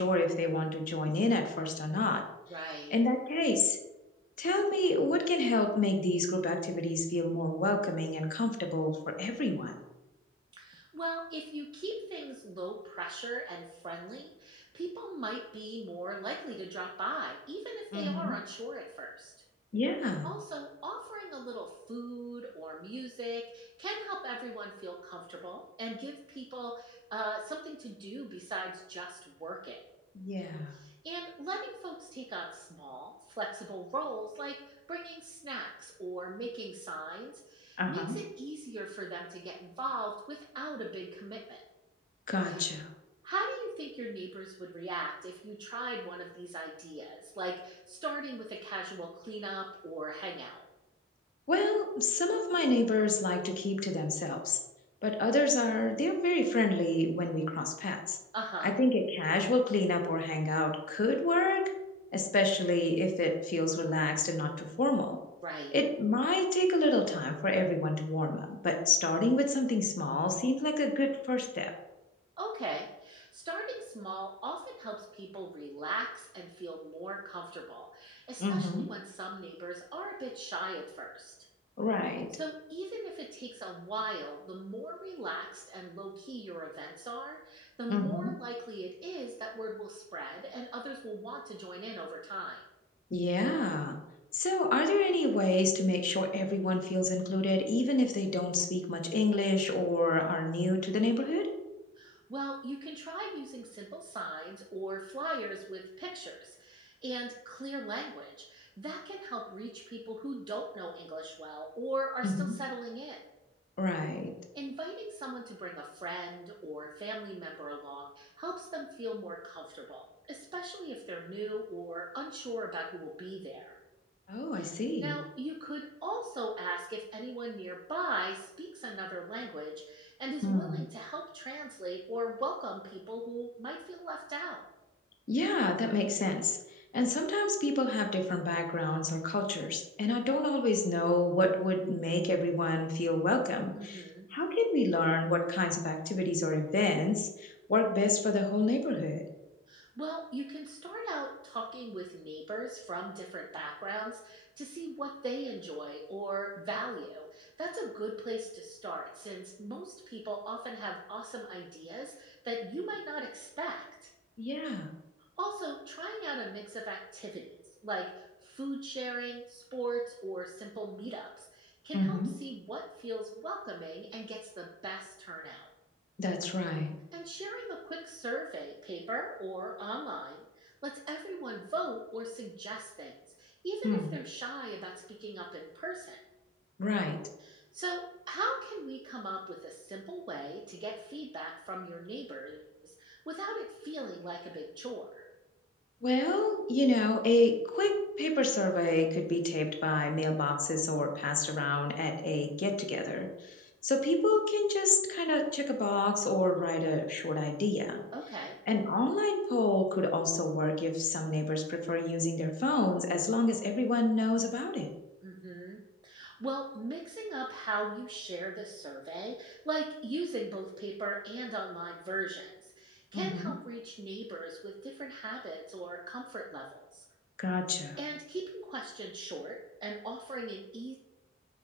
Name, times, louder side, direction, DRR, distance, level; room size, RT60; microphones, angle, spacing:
voice 1, 0.0-2.2 2.9-3.8 4.4-9.8 17.9-18.3 19.7-20.3 30.1-30.8 37.8-38.2 42.3-42.9 51.5-54.6 55.0-58.2 58.6-61.6 62.1-65.2 65.7-71.7 78.4-78.8 81.8-82.3 87.9-88.3 93.1-94.0 94.3-101.5 112.2-112.6 113.8-114.3 124.3-125.2 130.4-130.8 135.3-136.6 136.9-144.0 144.3-149.2 164.4-164.9 171.9-172.3 176.2-177.0 183.8-184.1 186.8-187.2 196.0-203.6 203.8-208.0 208.7-214.9 223.1-223.5 227.4-228.0, left 2 dB, 50° left, 6 dB, 0.5 m, -29 dB
voice 2, 2.5-2.9 10.6-19.3 20.2-29.8 30.7-41.6 42.4-42.7 43.2-50.6 58.3-58.7 65.4-65.7 72.4-81.3 82.4-92.6 101.9-113.2 114.5-123.8 124.5-134.6 143.8-144.3 149.7-163.8 165.4-167.5 167.8-175.7 177.1-183.1 183.4-186.2 187.4-195.3 208.1-208.5 215.2-227.0 228.0-231.0, right 2 dB, 25° right, -1 dB, 0.4 m, -40 dB
5.1 x 2.3 x 4.6 m, 1.0 s
head